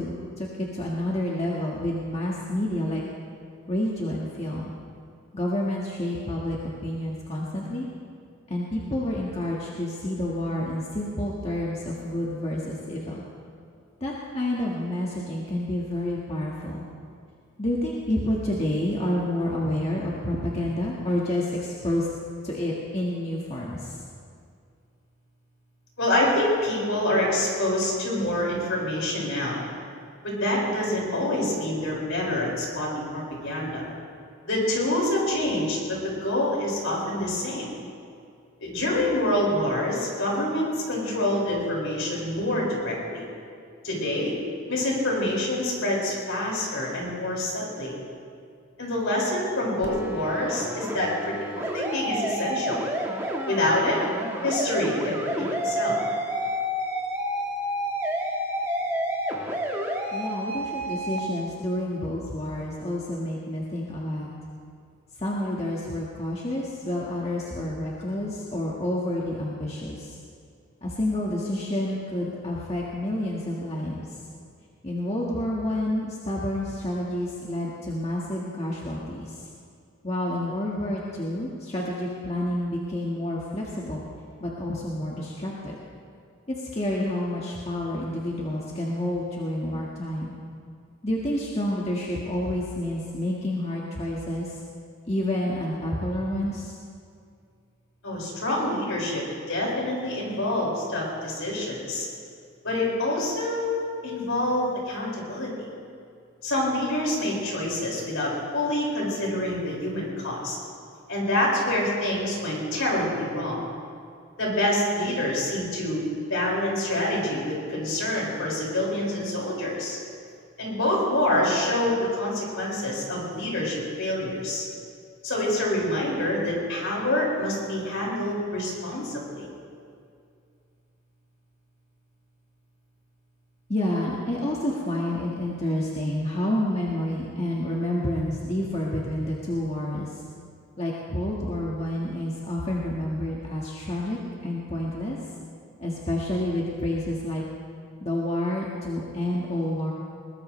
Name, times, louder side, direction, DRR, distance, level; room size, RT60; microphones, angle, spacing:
voice 1, 0.0-3.0 3.7-4.7 5.3-7.9 8.5-13.2 14.0-16.8 17.6-22.1 22.4-24.0 60.1-64.3 65.2-70.2 70.8-74.2 74.8-79.4 80.0-84.1 84.4-85.8 86.5-90.3 91.0-94.6 95.1-96.7 133.7-140.2 140.8-145.2 145.8-147.4 148.0-149.9, left 1 dB, 30° left, -4 dB, 1.6 m, -29 dB
voice 2, 26.0-29.6 30.2-33.9 34.5-37.7 38.6-43.3 43.8-44.3 44.7-47.9 48.8-52.8 53.5-54.0 54.4-56.0 98.0-99.2 99.5-102.1 102.6-105.5 106.4-110.6 111.1-113.6 114.4-116.0 116.3-120.0 120.6-124.6 125.2-129.5, left 1 dB, 65° left, -3 dB, 5.5 m, -26 dB
sound 1, 49.8-61.2, equal, 10° right, 1.5 m, -30 dB
21.5 x 21.0 x 3.3 m, 2.3 s
head